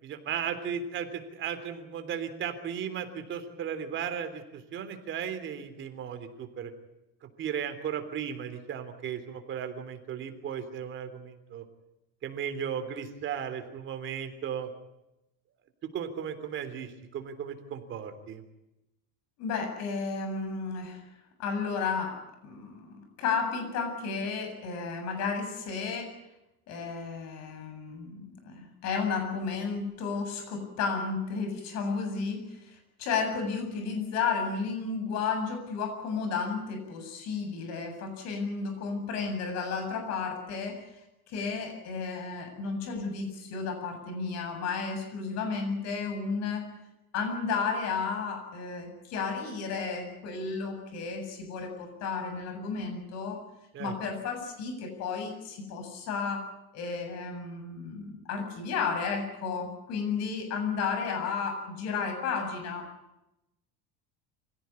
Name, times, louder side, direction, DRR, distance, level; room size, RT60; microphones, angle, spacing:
voice 1, 0.0-6.7 7.4-11.6 12.2-14.7 15.8-18.4 53.7-53.9, right 8 dB, 35° right, 8 dB, 3.4 m, -36 dB
voice 2, 19.4-21.0 21.4-26.1 26.7-40.8 41.3-46.7 47.1-53.4 53.8-56.5 56.7-62.9, left 5 dB, 50° left, 6 dB, 7.7 m, -33 dB
26.5 x 16.5 x 9.8 m, 0.90 s
cardioid pair, 165°, 33 cm